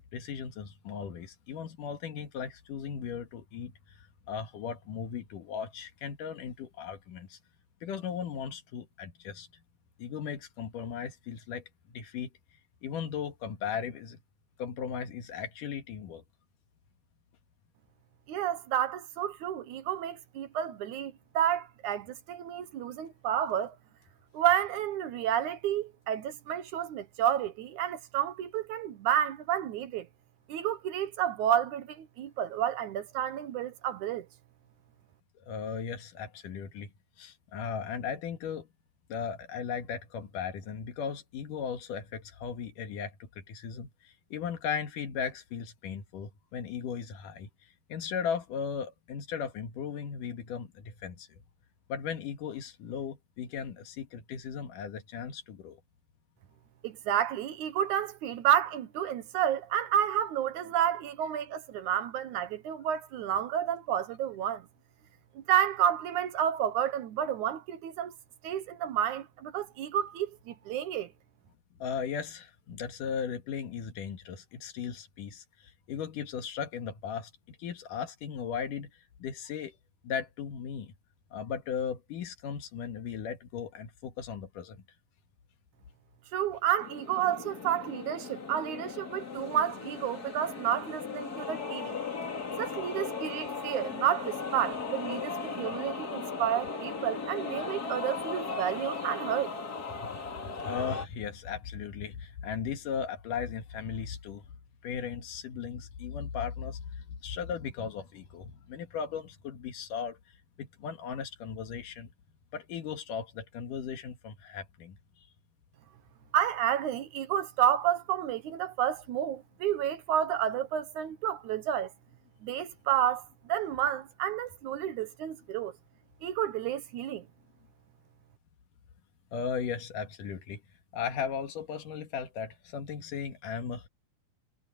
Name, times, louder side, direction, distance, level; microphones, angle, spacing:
voice 1, 0.1-7.4 7.8-9.5 10.0-11.6 11.9-12.3 12.8-14.2 14.6-16.2 35.5-36.9 37.2-38.7 39.1-43.9 44.3-47.5 47.9-51.3 51.9-55.8 71.8-78.9 79.2-79.7 80.0-80.9 81.3-84.8 99.9-104.5 104.8-110.2 110.6-112.1 112.5-115.0 129.3-130.6 130.9-133.9, left 7 dB, 75° left, 3.3 m, -37 dB
voice 2, 18.3-23.7 24.3-30.1 30.5-34.3 56.8-64.6 65.4-68.1 68.4-71.1 86.3-92.0 92.6-99.5 116.3-121.9 122.4-125.7 126.2-127.2, right 10 dB, 70° right, 2.4 m, -30 dB
sound 1, 86.8-101.1, left 4 dB, 30° left, 2.5 m, -37 dB
omnidirectional pair, 3.8 m